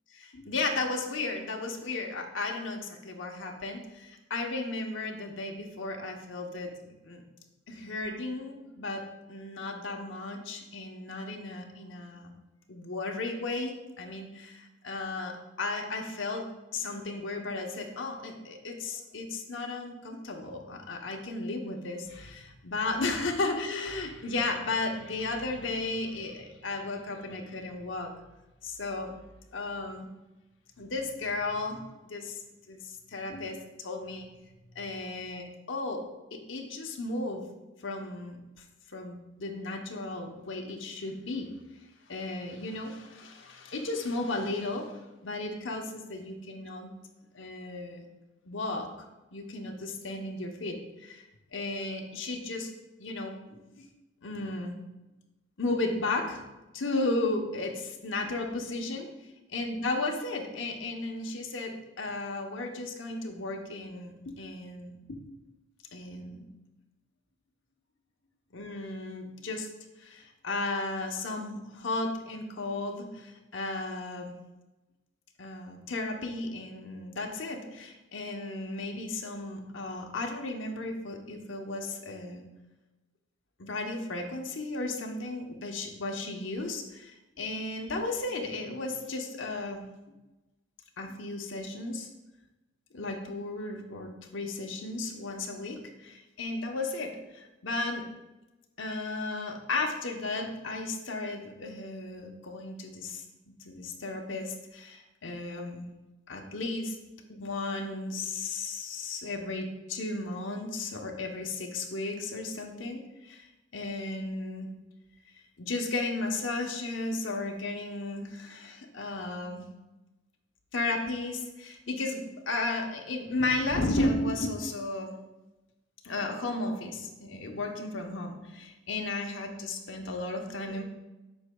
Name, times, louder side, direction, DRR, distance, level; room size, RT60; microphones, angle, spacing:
voice 1, 0.1-7.2 7.7-9.0 9.3-12.3 12.7-16.5 16.7-28.1 28.6-29.1 29.5-30.1 30.8-32.4 32.7-36.0 36.3-37.4 37.8-38.6 38.9-41.5 42.1-46.9 47.3-48.0 48.5-48.9 49.3-52.7 53.0-53.9 54.2-54.8 55.6-56.5 56.7-59.1 59.5-65.2 65.9-66.4 68.5-69.7 70.0-74.4 75.4-82.4 83.6-89.9 91.0-92.1 92.9-98.1 98.8-103.2 103.6-105.9 106.3-107.0 107.3-113.5 113.7-114.7 115.6-119.6 120.7-125.2 126.0-130.8, left 2 dB, 70° left, 2 dB, 0.9 m, -34 dB
8.5 x 6.3 x 2.3 m, 1.0 s
head